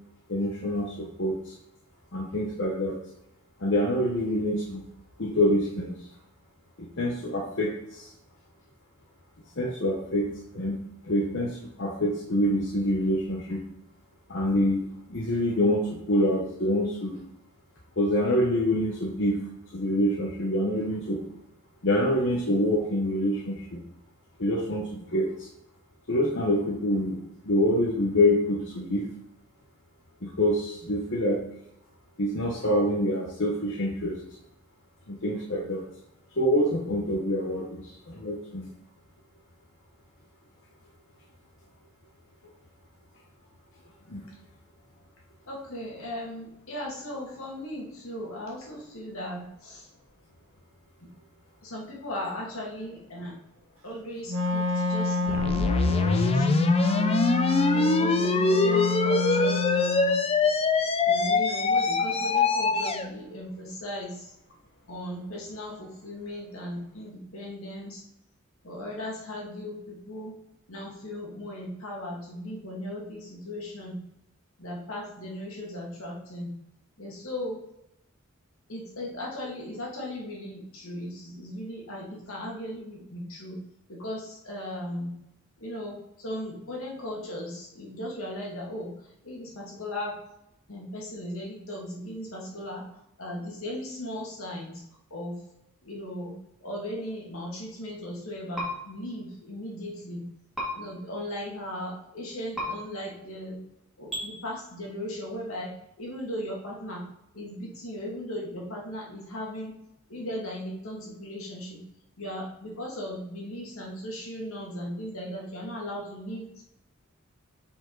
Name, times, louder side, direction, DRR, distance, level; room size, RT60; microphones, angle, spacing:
voice 1, 0.3-1.5 2.1-3.0 3.6-4.9 5.2-6.0 6.8-8.1 9.6-10.8 11.0-13.6 14.3-14.8 15.1-17.2 18.0-19.4 19.7-21.3 21.8-23.8 24.4-25.5 26.1-29.1 30.2-31.4 32.2-34.2 35.1-35.8 36.4-38.7 44.1-44.2, left 1 dB, 60° left, -2 dB, 1.0 m, -26 dB
voice 2, 45.5-49.9 51.0-51.1 51.6-53.4 53.8-55.5 55.9-57.2 57.7-60.1 61.1-64.3 64.9-68.0 68.6-70.4 70.7-74.0 74.6-76.6 77.0-77.6 78.7-83.6 83.9-85.1 85.6-90.2 90.7-94.8 95.1-95.4 95.8-100.2 100.7-103.6 104.0-107.1 107.3-109.8 110.1-111.8 112.2-116.6, left 1 dB, 85° left, -2 dB, 2.1 m, -37 dB
Wind instrument woodwind instrument, 54.3-60.2, left 4 dB, 85° right, 1.5 m, -27 dB
sound 1, 55.3-63.1, left 3 dB, 30° left, 0.5 m, -24 dB
sound 2, 98.5-98.7 100.5-100.7 102.5-102.7 104.1-104.2, equal, ahead, 2.3 m, -31 dB
6.8 x 5.0 x 3.9 m, 0.82 s
head